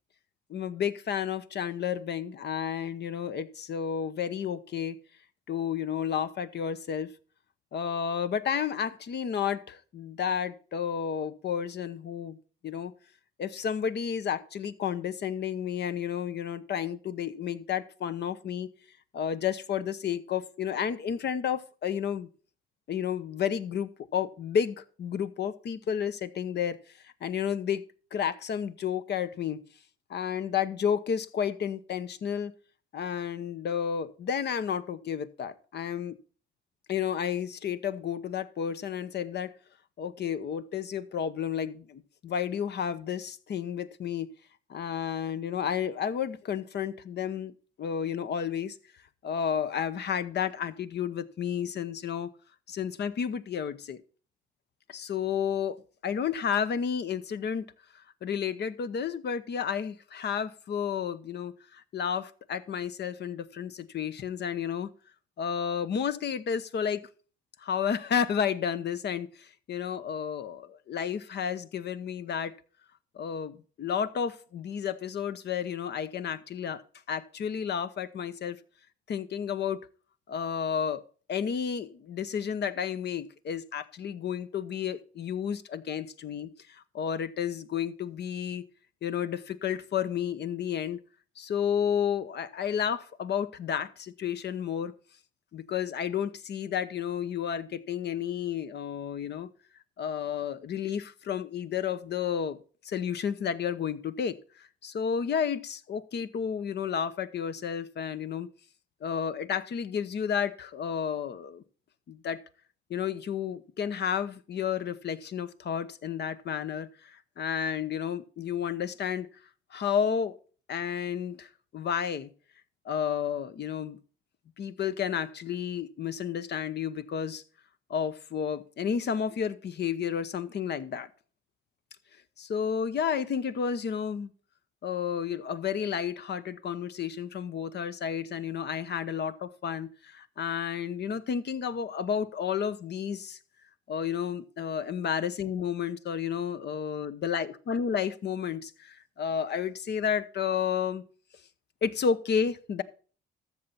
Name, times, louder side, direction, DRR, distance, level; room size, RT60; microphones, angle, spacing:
voice 1, 0.5-5.0 5.5-7.1 7.7-12.4 12.6-12.9 13.4-18.7 19.1-22.3 22.9-26.8 27.2-27.8 28.1-29.6 30.1-32.5 32.9-36.2 36.9-39.5 40.0-44.3 44.7-47.5 47.8-48.8 49.2-52.3 52.7-54.0 54.9-57.7 58.2-64.9 65.4-67.0 67.6-72.5 73.1-76.8 77.1-78.6 79.1-79.9 80.3-81.0 81.3-88.6 89.0-91.0 91.4-94.9 95.5-99.5 100.0-102.6 102.8-108.5 109.0-111.6 112.1-112.4 112.9-119.3 119.7-120.3 120.7-122.3 122.8-124.0 124.6-127.4 127.9-131.1 132.4-134.3 134.8-143.4 143.9-151.0 151.8-152.8, left 8 dB, 60° left, 12 dB, 1.0 m, -31 dB
13.5 x 7.1 x 4.2 m, 0.40 s
cardioid pair, 90°, 20 cm